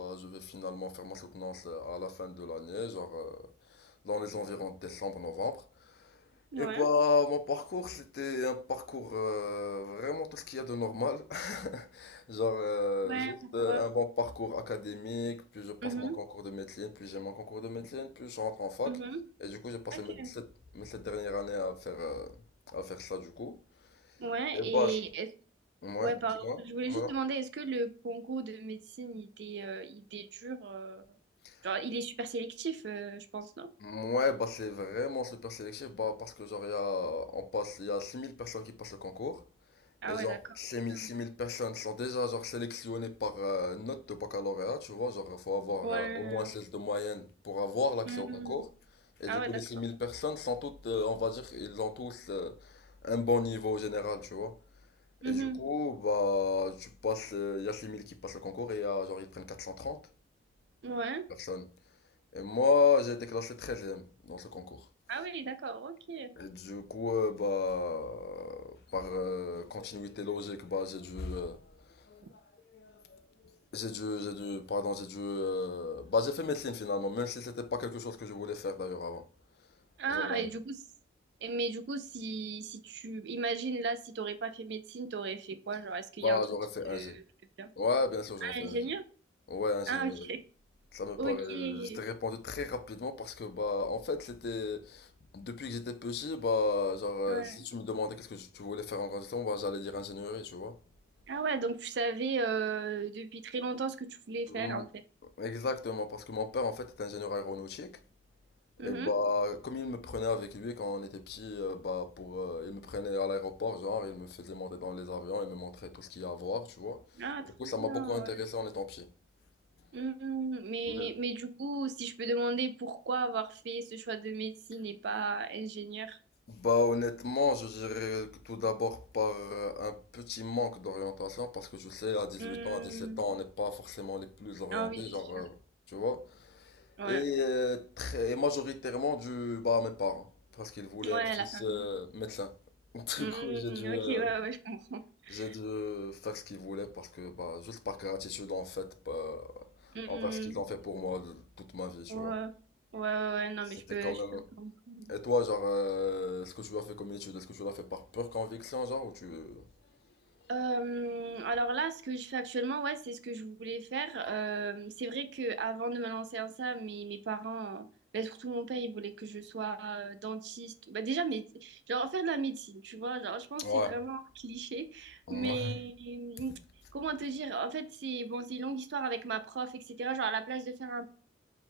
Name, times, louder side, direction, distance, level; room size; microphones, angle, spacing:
voice 1, 0.0-3.4 3.7-5.6 6.0-6.1 6.6-18.9 19.4-20.4 20.7-22.3 22.7-23.6 24.5-25.0 25.8-26.1 26.4-26.6 26.9-27.1 33.8-39.4 40.1-48.7 49.2-54.6 55.3-60.0 61.4-61.7 62.3-64.9 66.4-71.8 72.1-72.2 72.7-73.2 73.7-79.3 80.1-80.5 86.2-87.2 87.8-88.8 89.5-90.3 90.9-95.1 95.3-100.8 104.5-104.8 105.4-107.9 108.8-117.0 117.6-119.1 120.9-121.1 126.5-135.6 135.9-140.3 140.5-142.5 142.9-144.3 145.3-152.3 154.0-154.4 155.1-159.7 173.6-173.9 175.3-175.7, left 4 dB, 55° left, 0.4 m, -34 dB
voice 2, 6.5-6.9 13.0-13.3 13.7-13.8 15.8-16.2 18.9-19.2 19.9-20.3 24.2-25.3 26.0-31.0 31.6-33.7 40.0-40.4 40.9-41.1 45.8-46.5 48.1-48.6 49.3-49.6 55.2-55.6 60.8-61.3 65.1-66.4 80.0-80.8 81.4-86.4 86.9-87.2 87.6-87.7 88.4-89.0 89.9-90.4 91.2-92.0 97.3-97.6 101.3-104.9 108.8-109.1 117.2-117.5 117.8-118.4 119.9-126.2 132.4-133.2 134.7-135.4 137.0-137.2 141.0-141.8 143.2-145.5 149.9-150.6 152.1-152.5 152.9-154.2 154.6-155.1 160.5-167.9 168.1-176.5 176.9-181.0, right 4 dB, 70° right, 0.4 m, -36 dB
3.9 x 2.2 x 4.3 m
head